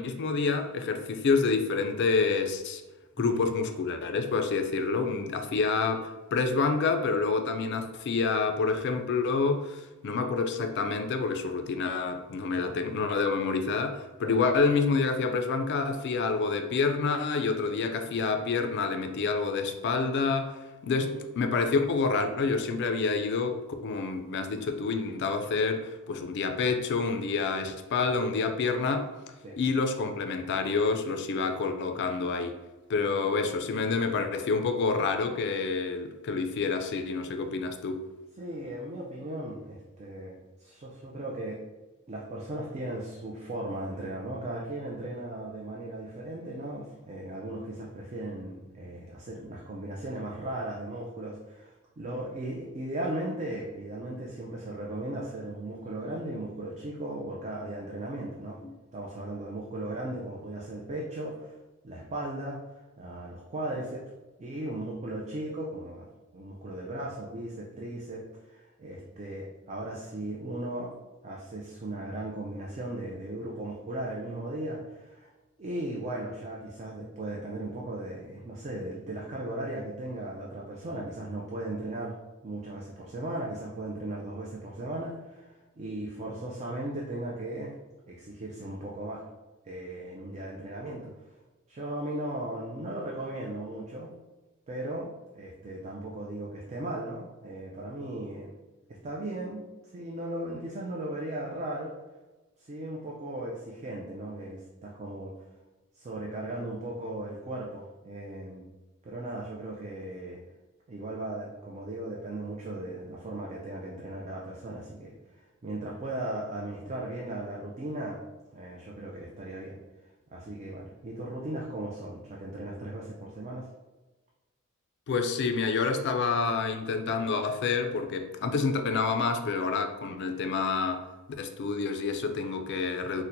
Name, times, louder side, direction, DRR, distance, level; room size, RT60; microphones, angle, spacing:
voice 1, 0.0-2.8 3.2-20.6 20.8-29.0 29.6-32.6 32.9-38.0 58.6-58.7 125.1-131.0 131.4-133.2, left 4 dB, 55° left, 7 dB, 0.3 m, -28 dB
voice 2, 3.2-3.5 12.5-12.7 14.2-14.3 21.0-21.3 29.4-29.6 33.0-33.4 38.4-41.6 42.1-58.6 58.9-61.6 61.8-62.6 63.0-64.0 64.4-66.1 66.3-70.9 71.2-75.3 75.6-82.1 82.4-87.7 88.1-89.2 89.6-91.1 91.7-94.1 94.7-98.5 99.0-102.0 102.6-105.3 105.9-108.7 109.0-110.4 110.9-118.2 118.5-119.8 120.3-123.7, right 1 dB, 30° right, -3 dB, 0.4 m, -37 dB
4.2 x 2.1 x 2.6 m, 1.2 s
head